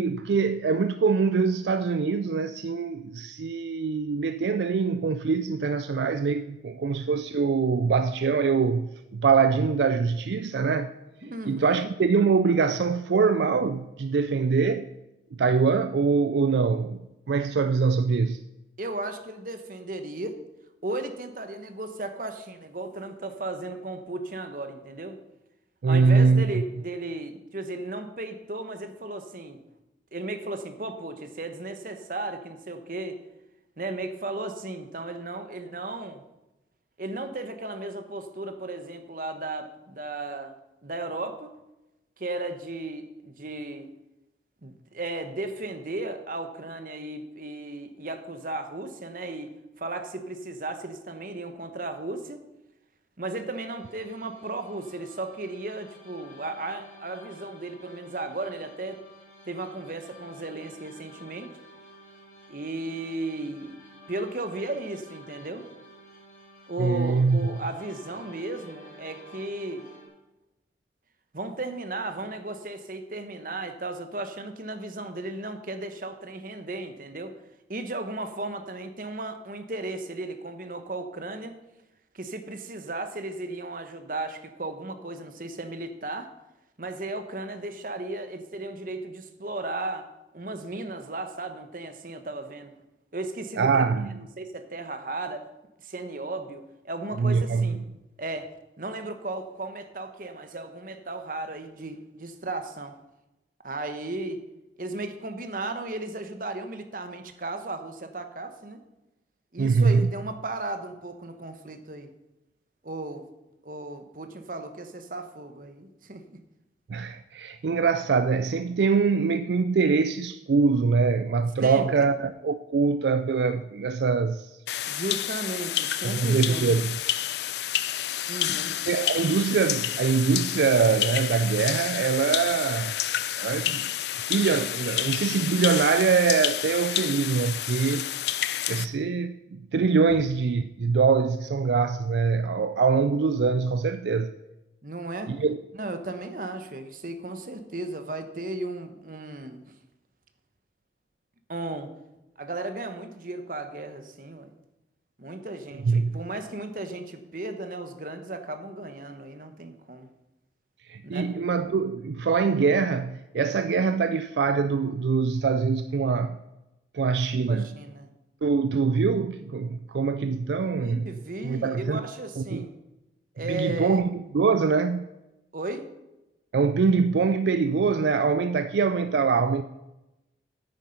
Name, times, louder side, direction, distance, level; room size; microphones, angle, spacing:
voice 1, 0.0-10.9 11.5-14.9 15.3-17.0 17.3-18.4 25.8-26.6 66.8-67.4 93.6-94.2 97.2-97.8 109.6-110.1 116.9-124.6 126.0-127.0 128.9-132.9 133.3-133.9 134.3-138.1 138.7-144.3 145.3-145.6 155.8-156.2 160.9-166.4 166.9-167.7 168.4-172.0 172.4-172.6 173.5-175.1 176.5-179.6, right 5 dB, 75° right, 0.4 m, -23 dB
voice 2, 11.2-11.9 18.8-20.4 20.8-25.2 25.9-29.6 30.1-33.2 33.8-36.2 37.0-40.5 40.8-41.5 42.2-43.9 44.6-52.4 53.2-59.0 59.5-61.5 62.5-63.8 64.1-65.7 66.7-69.9 71.3-77.3 77.7-81.5 82.1-86.3 86.8-92.7 93.1-93.7 94.1-95.5 95.8-97.8 98.2-98.5 98.8-103.0 103.6-104.4 104.8-108.8 109.5-112.1 112.8-113.3 113.6-116.4 121.6-121.9 124.9-126.8 128.3-128.7 140.1-140.2 144.8-145.3 145.7-149.6 151.5-151.9 152.4-154.5 155.2-160.1 161.0-161.3 167.5-168.1 170.8-172.7 173.3-174.0 175.5-175.9, right 2 dB, 50° right, 1.1 m, -35 dB
sound 1, 53.7-70.1, equal, 45° left, 4.3 m, -51 dB
sound 2, 124.7-138.9, left 12 dB, 70° left, 0.4 m, -29 dB
9.2 x 9.1 x 5.7 m
head